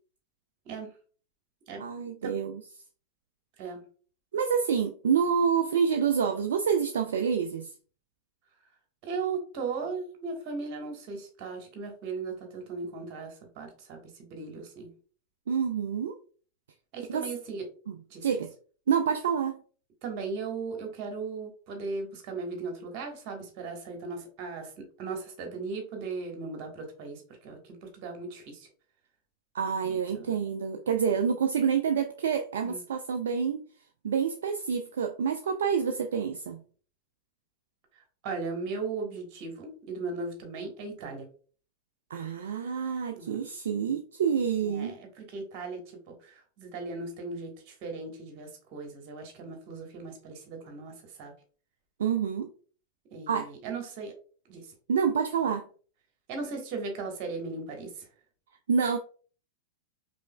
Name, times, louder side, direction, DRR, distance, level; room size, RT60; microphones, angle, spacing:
voice 1, 1.8-2.6 4.3-7.7 15.5-16.2 17.1-17.3 17.9-18.5 18.9-19.6 29.5-33.6 34.0-36.6 42.1-45.0 52.0-52.5 53.3-53.5 54.9-55.6 58.7-59.0, right 7 dB, 65° right, 6 dB, 0.3 m, -27 dB
voice 2, 9.0-14.9 16.9-17.6 18.1-18.3 20.0-28.7 29.8-30.3 32.6-32.8 38.0-41.3 43.1-43.4 44.6-51.3 53.1-54.1 54.5-54.7 56.3-57.9, right 4 dB, 40° right, 3 dB, 1.3 m, -37 dB
5.2 x 3.1 x 2.2 m, 0.41 s
figure-of-eight pair, 90°, 0 cm